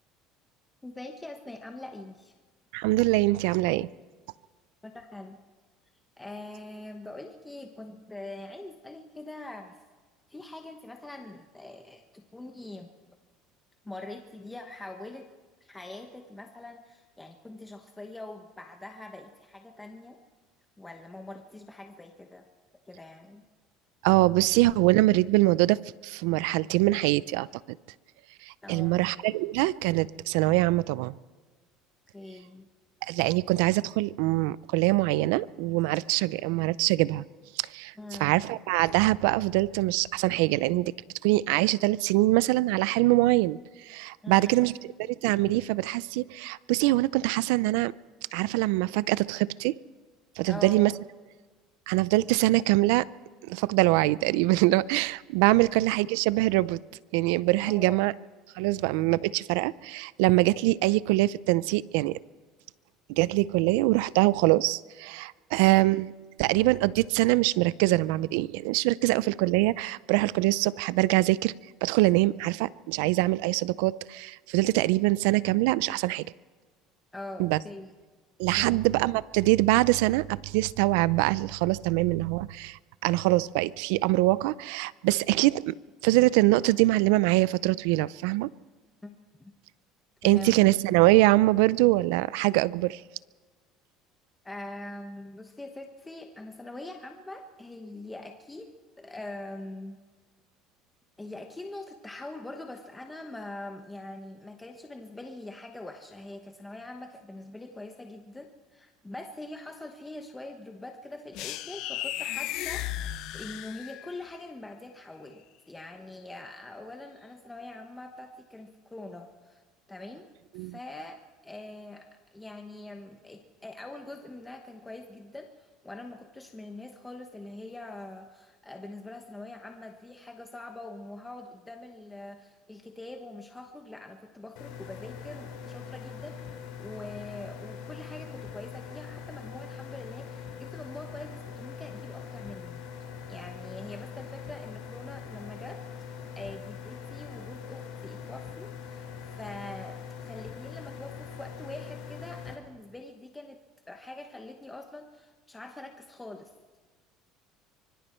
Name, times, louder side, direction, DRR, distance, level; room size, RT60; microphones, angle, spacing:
voice 1, 0.8-2.3 4.8-5.4 6.2-9.8 10.3-12.9 13.8-15.3 15.6-20.2 20.8-22.4 22.9-23.4 28.6-29.0 32.1-32.7 38.0-38.4 44.2-44.7 50.5-50.9 55.6-55.7 57.6-58.0 65.7-65.8 77.1-77.9 78.5-78.9 89.0-89.5 90.2-90.6 94.4-100.0 101.2-119.6 119.9-120.3 120.5-136.4 136.8-142.8 143.3-145.8 146.4-153.6 153.9-156.5, left 2 dB, 10° left, 4 dB, 1.2 m, -43 dB
voice 2, 2.7-3.9 24.0-27.5 28.5-31.2 33.1-37.2 37.6-37.9 38.2-40.9 41.2-43.6 43.9-44.7 45.2-47.9 48.3-49.7 50.4-50.9 51.9-53.1 53.4-56.8 57.1-58.1 58.6-62.2 63.1-66.1 66.4-71.5 71.8-76.3 77.4-77.6 78.4-85.7 86.0-88.5 90.2-93.0 120.5-120.7, right 19 dB, 85° right, 19 dB, 0.5 m, -24 dB
sound 1, 111.4-114.2, left 14 dB, 60° left, 0.8 m, -35 dB
sound 2, 134.6-152.5, left 7 dB, 80° left, 3.9 m, -42 dB
24.5 x 24.0 x 4.5 m, 1.4 s
cardioid pair, 155°, 0 cm